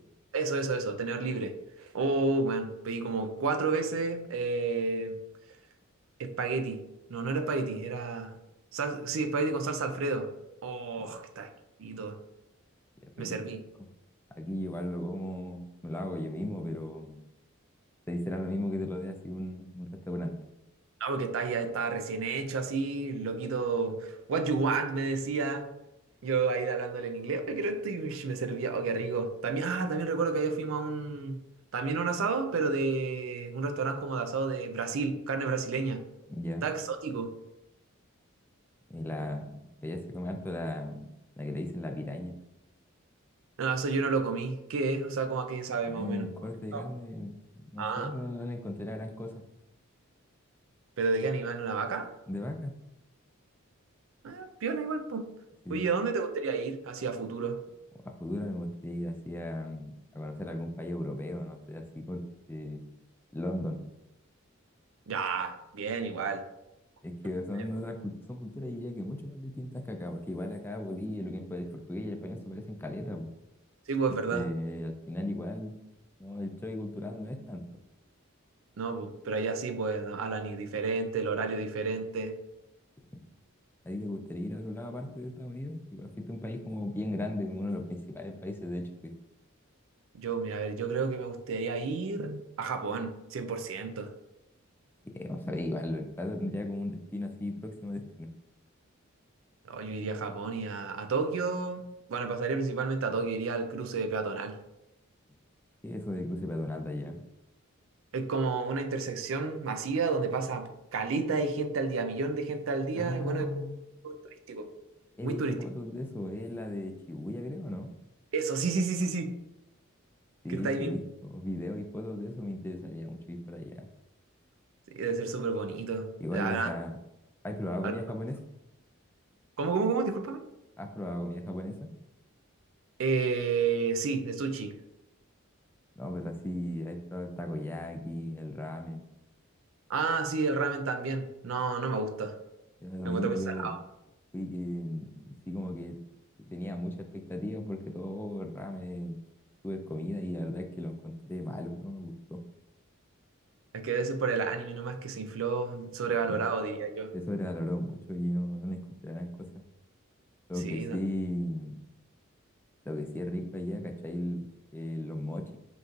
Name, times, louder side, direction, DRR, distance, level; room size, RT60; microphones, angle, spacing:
voice 1, 0.3-5.2 6.2-6.8 7.1-8.3 8.7-10.3 10.6-11.5 11.8-12.1 13.2-13.6 21.0-25.7 26.2-31.4 31.7-36.0 36.6-37.3 43.6-46.3 46.7-46.8 47.8-48.1 51.0-52.1 54.2-55.2 55.7-57.6 65.1-66.4 73.9-74.5 78.8-82.3 90.1-94.1 99.7-104.5 108.1-113.5 114.0-114.2 114.5-114.7 115.2-115.6 118.3-119.3 120.5-120.9 124.9-126.1 126.3-126.7 127.8-128.0 129.6-130.4 133.0-134.7 139.9-142.3 143.0-143.8 153.7-157.1 160.6-161.0, right 4 dB, 70° right, 6 dB, 0.4 m, -31 dB
voice 2, 13.0-13.4 14.4-17.2 18.1-20.4 36.3-36.6 38.9-42.3 45.9-49.4 52.3-52.8 55.7-55.9 58.2-62.2 62.5-62.8 63.3-63.8 67.0-73.3 74.3-75.8 76.2-77.6 83.1-83.2 83.8-89.1 95.0-98.3 105.8-107.2 112.9-113.8 115.2-117.9 120.4-123.9 126.2-127.0 127.4-128.4 130.8-131.9 136.0-139.0 142.8-143.7 144.3-146.0 146.5-149.2 149.6-152.4 156.3-156.4 157.1-159.3 159.6-159.7 160.5-161.8 162.9-165.6, left 1 dB, 10° left, 4 dB, 0.3 m, -36 dB
5.3 x 3.0 x 2.5 m, 0.92 s
head